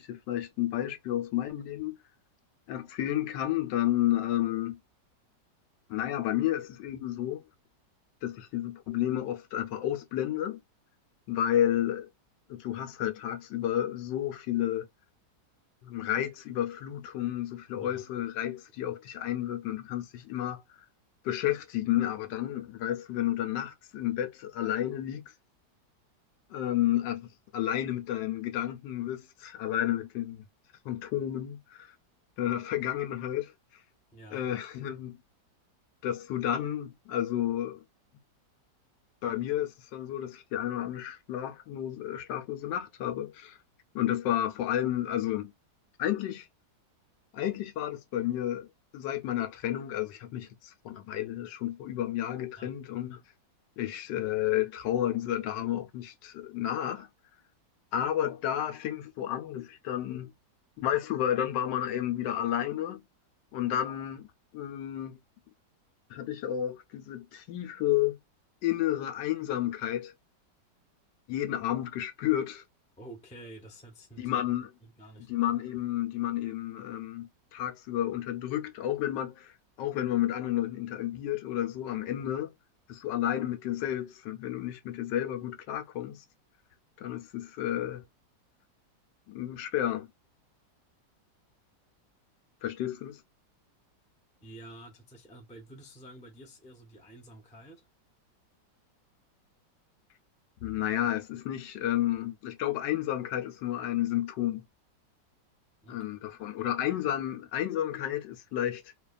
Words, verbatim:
dir vielleicht ein Beispiel aus meinem Leben erzählen kann, dann, ähm, naja, bei mir ist es eben so, dass ich diese Probleme oft einfach ausblende, weil du hast halt tagsüber so viele Reizüberflutungen, so viele äußere Reize, die auf dich einwirken und du kannst dich immer beschäftigen, aber dann, weißt du, wenn du dann nachts im Bett alleine liegst, ähm, einfach alleine mit deinen Gedanken bist, alleine mit den Phantomen deiner Vergangenheit, ja. äh, dass du dann, also bei mir ist es dann so, dass ich die eine oder andere schlaflose, schlaflose Nacht habe. Und das war vor allem, also eigentlich, eigentlich war das bei mir seit meiner Trennung, also ich habe mich jetzt vor einer Weile, schon vor über einem Jahr getrennt und ich äh, trauere dieser Dame auch nicht nach. Aber da fing es so an, dass ich dann, weißt du, weil dann war man eben wieder alleine und dann mh, hatte ich auch diese tiefe innere Einsamkeit jeden Abend gespürt. Okay, das jetzt die man, gar nicht. die man eben, die man eben ähm, tagsüber unterdrückt, auch wenn man, auch wenn man mit anderen Leuten interagiert oder so, am Ende bist du alleine mit dir selbst. Und wenn du nicht mit dir selber gut klarkommst, dann ist es äh, schwer. Verstehst du das? Ja, tatsächlich. Aber würdest du sagen, bei dir ist eher so die Einsamkeit? Naja, es ist nicht, ähm, ich glaube, Einsamkeit ist nur ein Symptom ähm, davon. Oder Einsam, Einsamkeit ist vielleicht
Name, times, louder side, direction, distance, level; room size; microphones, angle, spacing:
voice 1, 0.0-2.0 2.7-4.8 5.9-7.4 8.2-10.6 11.3-12.1 12.5-14.9 15.8-20.6 21.2-25.2 26.5-30.4 30.8-31.9 32.4-33.5 34.3-35.2 36.0-37.8 39.2-43.6 43.9-45.5 46.0-46.5 47.3-48.7 48.9-53.2 53.8-57.1 57.9-60.3 60.8-63.0 63.5-64.3 64.5-65.2 66.1-68.2 68.6-70.1 71.3-72.6 74.2-74.7 75.3-79.5 79.8-82.5 82.9-86.2 87.0-88.0 89.3-90.1 92.6-93.2 100.6-104.6 105.9-108.9, left 12 dB, 80° left, 1.3 m, -31 dB
voice 2, 34.1-34.5 52.6-52.7 73.0-74.3 74.8-75.3 94.4-97.9 105.8-106.0, right 1 dB, 10° left, 0.3 m, -49 dB
3.2 x 2.2 x 2.3 m
omnidirectional pair, 1.9 m